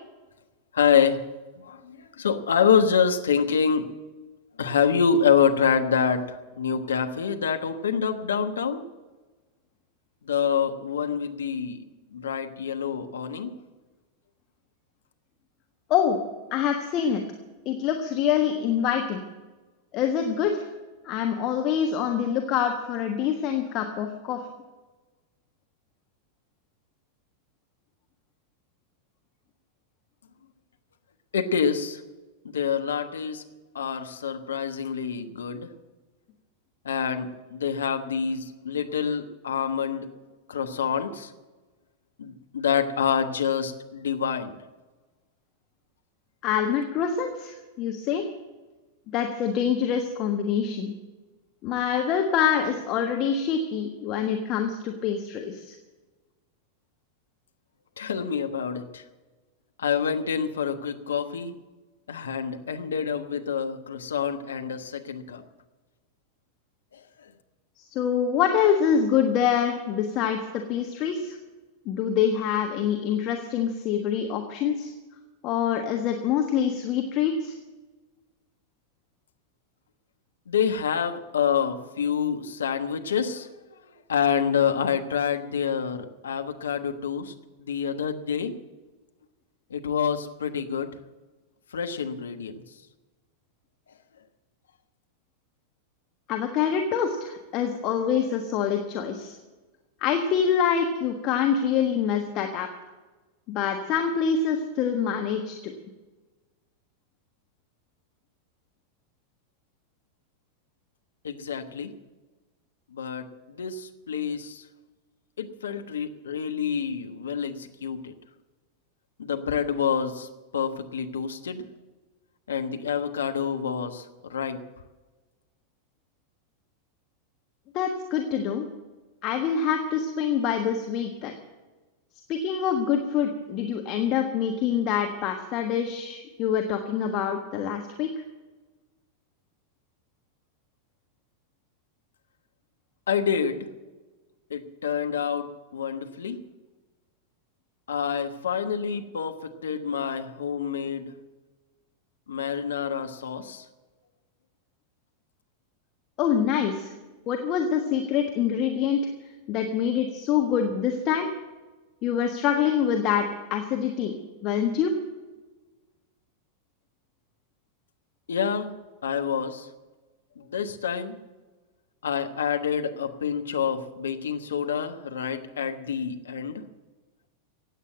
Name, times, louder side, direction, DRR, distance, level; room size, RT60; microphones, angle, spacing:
voice 1, 0.7-1.2 1.6-3.9 4.6-8.8 10.2-11.8 12.1-13.5 31.3-32.0 32.4-33.4 33.7-35.7 36.8-40.1 40.5-41.3 42.2-44.6 58.0-59.0 59.8-61.5 62.1-65.4 66.9-67.0 80.5-83.5 84.1-87.3 87.6-88.5 89.7-90.9 91.7-92.6 111.2-111.9 112.9-114.6 115.4-118.1 119.2-120.3 120.5-121.6 122.5-124.6 143.1-143.7 144.5-146.4 147.9-151.1 152.3-153.6 168.3-168.7 169.0-169.7 170.4-171.2 172.0-176.6, left 7 dB, 65° left, 7 dB, 1.2 m, -27 dB
voice 2, 16.5-17.2 17.6-19.2 19.9-20.6 21.0-24.4 46.4-48.2 49.1-50.9 51.6-55.7 67.8-71.4 71.8-74.9 75.4-77.5 96.3-99.4 100.0-102.7 103.5-105.7 127.7-128.7 129.2-131.3 132.3-138.1 156.2-156.9 157.3-159.0 159.5-161.3 162.0-163.2 163.5-164.9, left 8 dB, 40° left, 4 dB, 1.4 m, -25 dB
16.0 x 9.0 x 7.7 m, 1.2 s
figure-of-eight pair, 90°, 0 cm